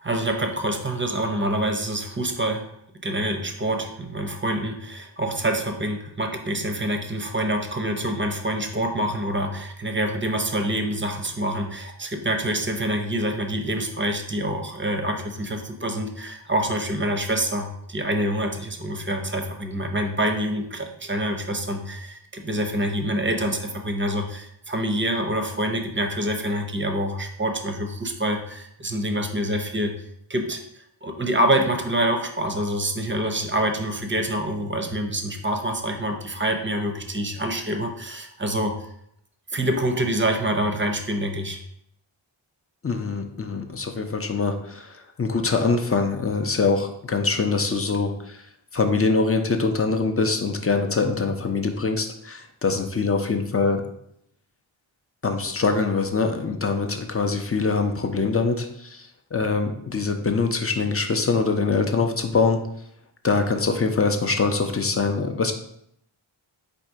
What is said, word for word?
Also, ich habe grad 'n Kreuzbandriss, aber normalerweise ist es Fußball, generell Sport mit meinen Freunden, auch Zeit zu verbringen. Mag gibt mir extrem viel Energie, Freunde, auch die Kombination mit meinen Freunden Sport machen oder generell mit dem was zu erleben, Sachen zu machen. Es gibt mir aktuell extrem viel Energie, sage ich mal, die Lebensbereiche, die auch, äh, aktuell für mich verfügbar sind. Auch zum Beispiel mit meiner Schwester, die ein Jahr jünger als ich ist, ungefähr Zeit verbringen. Mei meine beiden lieben klei kleineren Schwestern gibt mir sehr viel Energie. Meine Eltern Zeit verbringen, also familiäre oder Freunde gibt mir aktuell sehr viel Energie, aber auch Sport, zum Beispiel Fußball ist 'n Ding, was mir sehr viel gibt. U und die Arbeit macht mir leider auch Spaß. Also, es ist nicht nur, dass ich arbeite nur für Geld, sondern auch irgendwo, weil es mir 'n bisschen Spaß macht, sage ich mal, und die Freiheit mir ermöglicht, die ich anstrebe. Also, viele Punkte, die, sage ich mal, damit reinspielen, denke ich. Mhm, mhm. Ist auf jeden Fall schon mal 'n guter Anfang. Äh, ist ja auch ganz schön, dass du so familienorientiert unter anderem bist und gerne Zeit mit deiner Familie bringst. Da sind viele auf jeden Fall am struggeln mit, ne? Damit quasi viele haben 'n Problem damit, ähm, diese Bindung zwischen den Geschwistern oder den Eltern aufzubauen. Da kannst du auf jeden Fall erst mal stolz auf dich sein. Was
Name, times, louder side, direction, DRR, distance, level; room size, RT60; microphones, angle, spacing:
voice 1, 0.0-2.7 3.0-29.9 30.3-30.6 31.0-38.8 39.5-41.6, right 1 dB, 25° right, 5 dB, 0.6 m, -26 dB
voice 2, 42.8-44.9 45.2-48.1 48.7-53.8 55.2-58.7 59.3-62.6 63.2-65.5, left 4 dB, 30° left, 5 dB, 0.6 m, -23 dB
4.0 x 2.7 x 4.5 m, 0.73 s
cardioid pair, 50°, 49 cm